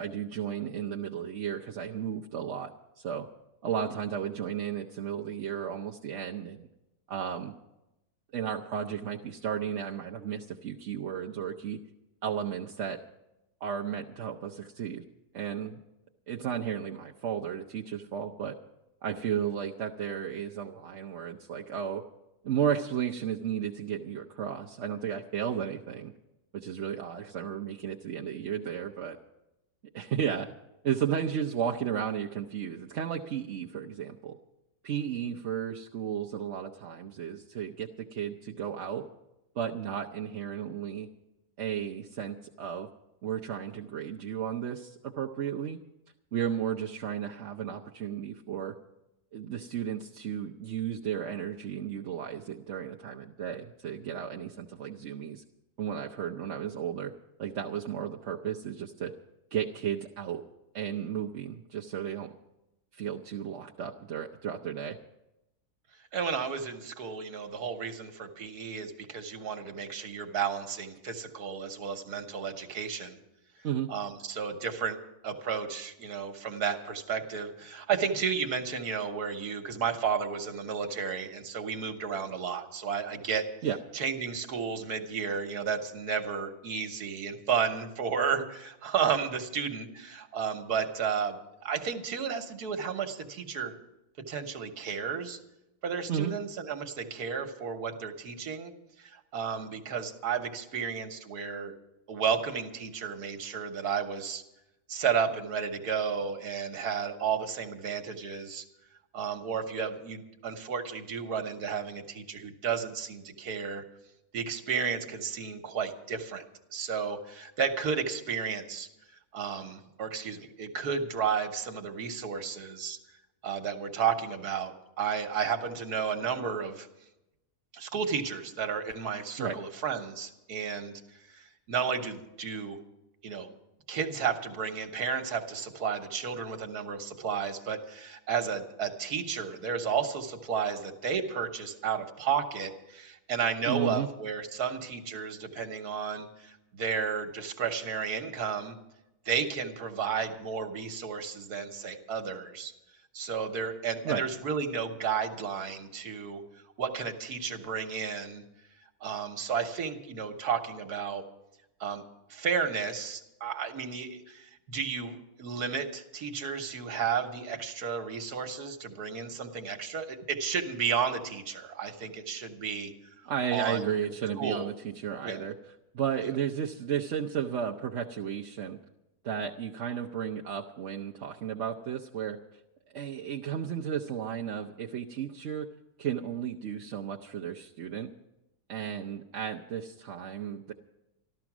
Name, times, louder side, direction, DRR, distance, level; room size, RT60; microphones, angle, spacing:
voice 1, 0.0-3.3 3.6-6.7 7.1-7.5 8.3-11.8 12.2-13.0 13.6-15.0 15.3-15.8 16.3-18.5 19.0-22.0 22.4-26.1 26.5-29.2 29.9-30.5 30.8-34.4 34.8-39.0 39.5-41.1 41.6-42.9 43.2-45.8 46.3-48.7 49.3-55.4 55.8-57.1 57.4-59.1 59.5-60.4 60.7-62.3 62.9-65.0 73.6-73.9 83.6-83.8 96.1-96.3 129.4-129.6 143.7-144.1 154.0-154.2 173.3-175.5 175.9-178.8 179.2-182.4 182.9-185.7 186.0-188.1 188.7-190.7, right 9 dB, 55° right, 0 dB, 0.9 m, -33 dB
voice 2, 66.1-73.2 73.9-83.5 83.9-93.7 94.3-95.4 95.8-98.7 99.0-101.7 102.1-104.4 104.9-108.7 109.1-113.8 114.3-116.4 116.7-118.9 119.3-123.0 123.4-126.9 127.7-131.0 131.3-132.8 133.2-133.5 133.9-148.8 149.3-152.7 153.1-156.4 156.8-158.4 159.0-161.2 161.8-162.0 162.3-172.9 173.5-173.9 174.4-174.7 175.2-175.4, right 6 dB, 75° right, 7 dB, 1.7 m, -32 dB
13.5 x 13.0 x 6.0 m, 0.91 s
omnidirectional pair, 1.6 m